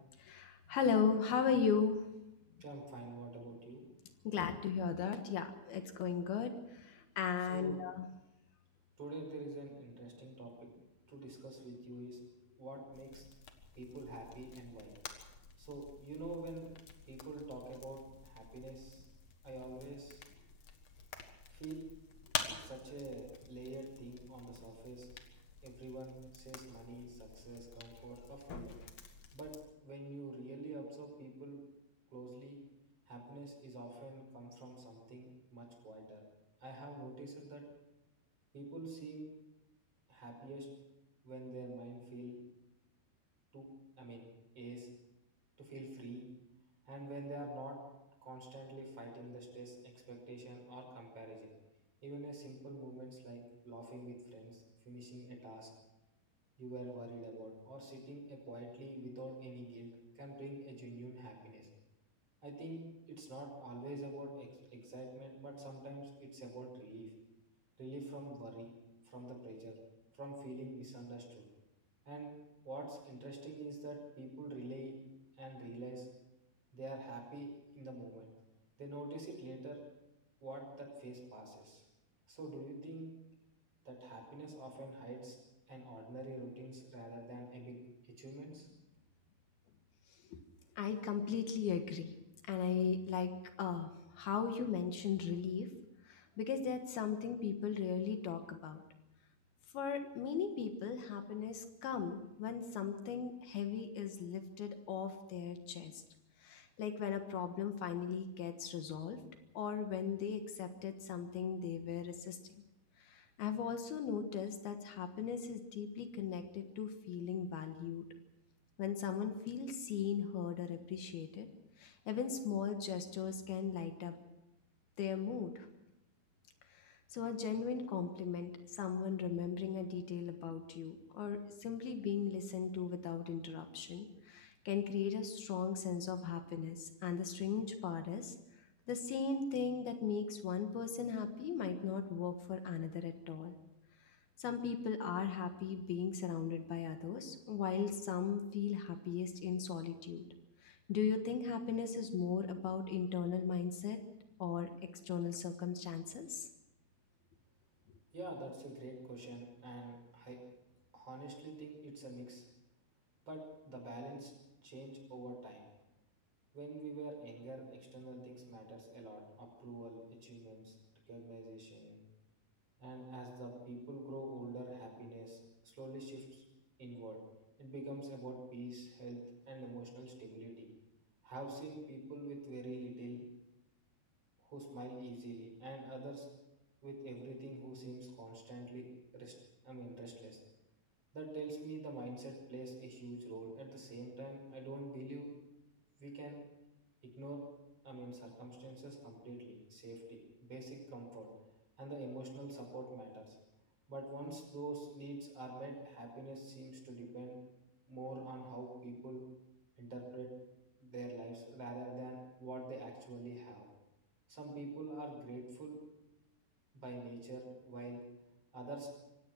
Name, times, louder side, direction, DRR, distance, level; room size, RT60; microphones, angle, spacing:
voice 1, 0.2-2.1 4.2-8.1 90.3-90.4 90.8-92.2 92.5-93.3 93.6-95.7 96.1-98.8 99.7-106.0 106.4-109.2 109.5-112.4 113.0-118.0 118.8-121.5 121.8-124.1 125.0-125.7 126.7-138.3 138.9-143.6 144.4-150.3 150.6-154.0 154.4-154.7 155.0-156.5, left 7 dB, 75° left, 7 dB, 3.3 m, -37 dB
voice 2, 2.6-3.8 7.5-7.8 9.0-10.7 11.1-12.2 12.6-13.2 13.8-14.9 15.6-16.7 17.1-19.0 19.4-20.2 21.5-21.8 22.6-25.1 25.6-28.8 29.3-29.5 29.8-31.6 32.1-32.6 33.1-36.2 36.6-37.6 38.5-39.3 40.1-40.7 41.2-42.4 43.5-43.7 44.0-44.3 44.5-44.9 45.6-46.3 46.9-47.8 48.2-51.5 52.0-55.7 56.6-61.7 62.4-67.1 67.8-68.7 69.0-69.7 70.1-71.4 72.1-72.3 72.6-74.9 75.4-76.1 76.7-78.3 78.8-79.8 80.4-81.8 82.3-83.1 83.8-85.4 85.7-87.8 88.0-88.7 158.1-160.4 160.9-162.5 163.3-164.3 164.6-165.7 166.5-170.8 171.1-172.0 172.8-176.4 176.8-177.2 177.6-180.7 181.2-183.2 184.4-186.3 186.8-188.9 189.1-189.3 189.6-190.4 191.1-195.3 196.0-196.4 197.2-197.5 197.8-201.3 201.8-203.4 203.9-207.3 207.9-209.2 209.8-210.3 210.8-213.7 214.3-215.8 216.7-218.0 218.5-218.9, right 2 dB, 35° right, 2 dB, 6.4 m, -47 dB
village furnace crackle firewood, 12.9-29.6, left 6 dB, 55° left, 2.3 m, -49 dB
25.0 x 17.0 x 6.1 m, 0.92 s
omnidirectional pair, 4.5 m